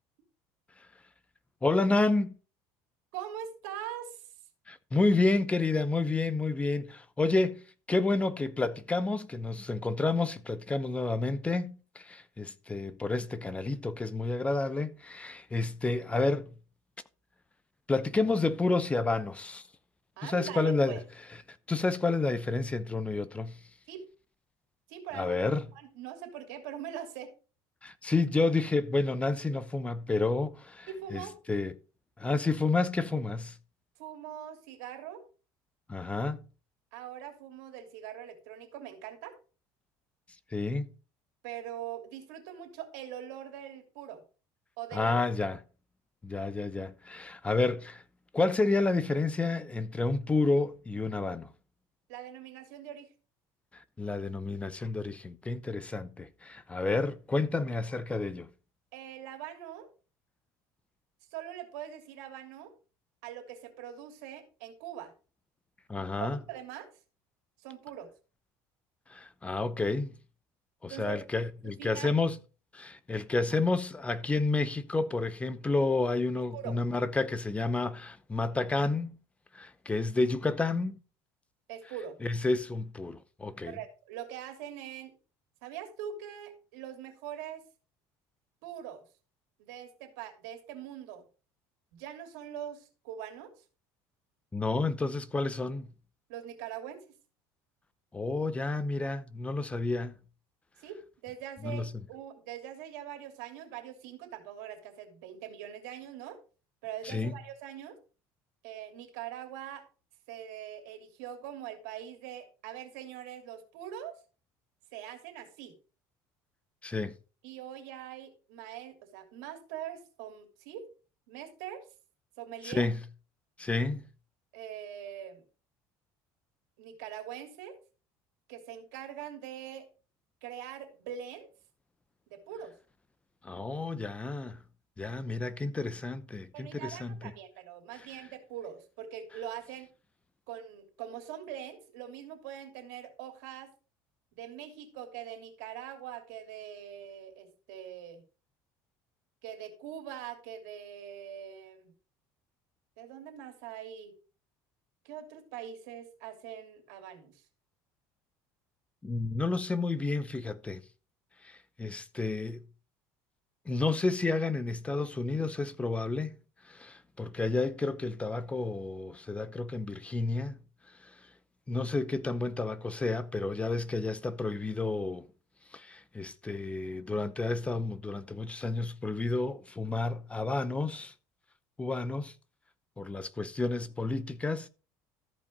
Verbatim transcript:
Hola Nan, ¿Cómo estás? muy bien querida, muy bien, muy bien. Oye, qué bueno que platicamos, que nos encontramos y platicamos nuevamente, este, por este canalito que es muy agradable. Este, a ver, platiquemos de puros y habanos. ¿Tú sabes cuál es Ándale, la, pues. tú sabes cuál es la diferencia entre uno y otro? Sí, sí, por A alguna ver, razón, no sé por qué, pero me lo sé. sí, yo dije, bueno, Nancy no fuma, pero, ¿Y fumo? este, ah, si fumas, ¿qué fumas? Fumo cigarro. Ajá, Ahora fumo del cigarro electrónico, me encanta, sí. pero disfruto mucho el olor del puro o del Ah, habanero. ya. Ya, ya, ya. A ver, ¿cuál sería la diferencia entre un puro y un habano? La denominación de origen. La denominación de origen. Qué interesante. A ver, cuéntame acerca de ello. El habano, solo le puedes decir habano a lo que se produce en Cuba. Todo Ajá. lo demás son puros. Ah, ok. O sea, el Entonces, que, el que cigarro hacemos, el que hacemos aquí en México, por ejemplo, hay es uno, una puro, marca que se llama Matacán, que es de Yucatán. es puro. Ese es un puro. Ok. Correcto. Lo que hacen en... ¿Sabías tú que los mejores puros de este, pa- de este mundo ya no son los cubanos, No, entonces, ¿cuáles son? los nicaragüenses? Oh, ya, mira, no lo sabía. Sí, desde No lo hace, sé. u- desde hace ya varios años, varios cinco, tampoco es que hace veinte millones de años, ¿no? Pero desde hace Sí. varios años, eh, Nicaragua se erigió como el país de, a ver, señores, los puros se hacen así. Sí, Y hoy hay mae- o sea, masters, o, ¿sí? Masters, sommelier, sí, sí. eh, nicaragüenses que se encargan de crear blends de puros. Oh, ya, ya, mira, qué interesante, qué Bueno, y de habanos interesante. también, pero más bien de puros, porque lo hacen con, como son blends, lo mismo pueden tener hojas de México que de Nicaragua, que de, este, que de Cuba, que de... ¿De dónde más hay? ¿Qué otros países hacen habanos? No lo sé muy bien, fíjate. Este, no sé si hagan en Estados Unidos, es probable, porque allá hay- creo que el tabaco se da, creo que en Virginia. No sé qué tan buen tabaco sea, pero ya ves que allá está prohibido, este, durante, ha estado mu- durante muchos años prohibido fumar habanos cubanos por las cuestiones políticas.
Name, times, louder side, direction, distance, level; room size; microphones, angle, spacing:
voice 1, 1.6-2.4 4.7-7.6 7.9-16.5 17.9-19.7 20.2-21.0 21.7-23.6 25.1-25.7 27.8-31.2 31.5-31.7 32.2-33.5 35.9-36.4 40.5-40.9 44.9-45.6 46.2-48.0 48.3-51.5 54.0-58.5 65.9-66.4 69.1-70.2 70.8-72.4 72.7-79.1 79.5-81.0 82.2-83.8 94.5-95.9 98.1-100.2 101.6-101.9 107.0-107.3 116.8-117.1 122.6-123.0 123.6-124.0 133.4-134.6 135.0-137.3 159.0-160.8 161.4-162.6 163.7-166.3 166.7-170.6 171.7-175.2 175.7-181.1 181.8-182.3 183.0-184.7, left 3 dB, 15° left, 0.7 m, -30 dB
voice 2, 3.1-4.3 20.2-21.0 23.9-24.0 24.9-25.4 25.7-27.3 30.9-31.4 34.0-35.2 36.9-39.3 41.4-44.2 44.8-45.1 52.1-53.1 58.9-59.9 61.3-62.7 63.2-65.1 66.5-66.9 67.6-68.1 70.9-71.2 71.8-72.1 76.5-76.8 81.7-82.2 83.7-85.1 85.6-87.6 88.6-89.0 89.6-91.2 91.9-93.5 96.3-97.0 100.8-106.4 106.8-108.0 108.6-109.8 110.3-114.1 114.9-115.7 117.4-120.9 121.3-121.9 122.4-122.9 124.5-125.4 126.8-127.8 128.5-129.9 130.4-131.5 132.3-132.7 136.5-139.9 140.5-143.7 144.4-148.2 149.4-151.9 153.0-154.1 155.0-157.4, right 10 dB, 90° right, 3.0 m, -42 dB
14.0 x 5.3 x 5.3 m
cardioid pair, 130°, 9 cm